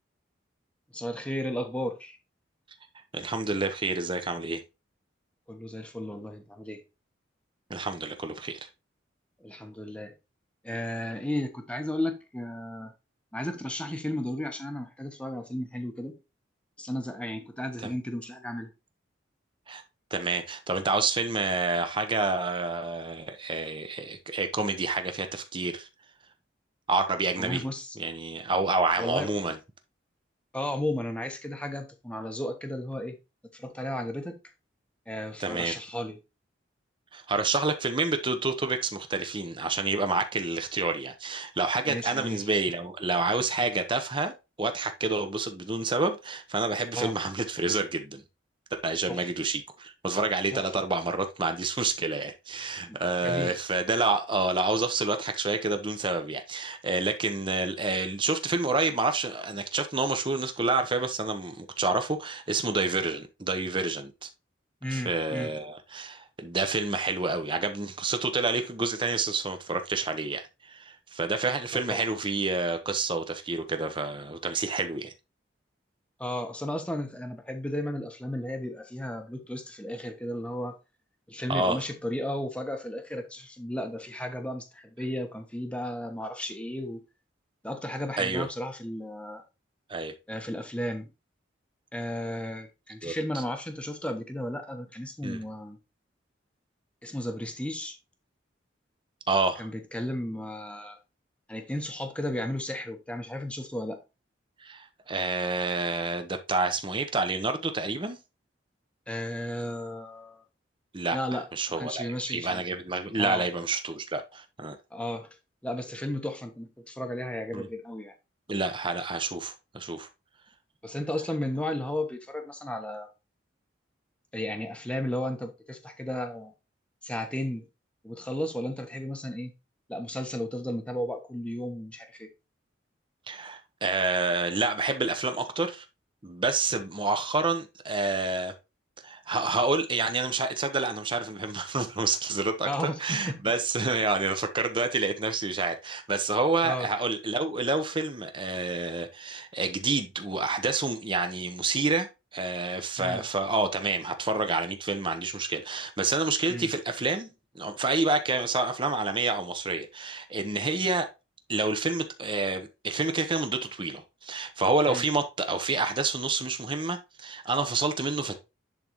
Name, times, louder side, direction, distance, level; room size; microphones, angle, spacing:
voice 1, 0.9-2.2 5.5-6.8 9.4-10.1 10.6-12.9 13.3-16.1 16.8-18.7 27.4-28.0 29.0-29.3 30.5-33.2 33.5-34.4 35.1-36.2 41.9-42.4 46.9-47.1 49.1-49.3 50.5-50.7 52.9-53.6 64.8-65.5 71.7-72.0 76.2-80.8 81.3-87.0 87.6-89.4 90.3-91.1 91.9-95.8 97.0-98.0 99.6-101.0 101.5-104.0 109.1-110.4 111.1-111.5 111.8-112.6 113.2-113.4 114.9-115.3 115.6-118.1 120.8-123.1 124.3-126.5 127.0-127.7 128.0-129.5 129.9-132.3 142.6-143.4 146.6-146.9 153.0-153.2 156.5-156.7 164.9-165.0, left 1 dB, 5° left, 1.0 m, -34 dB
voice 2, 3.1-4.6 7.7-8.7 19.7-19.8 20.1-25.9 26.9-27.6 28.0-29.6 35.4-35.7 37.1-44.3 44.6-48.2 48.8-64.3 64.9-75.1 81.5-81.8 88.2-88.5 89.9-90.1 93.0-93.1 95.2-95.4 99.3-99.7 104.6-108.2 110.9-114.8 117.5-117.7 118.5-120.1 133.3-135.9 136.2-138.5 139.0-142.7 143.0-152.1 152.3-157.3 157.5-161.1 161.5-168.3, right 3 dB, 25° right, 0.9 m, -28 dB
10.5 x 3.9 x 3.0 m
head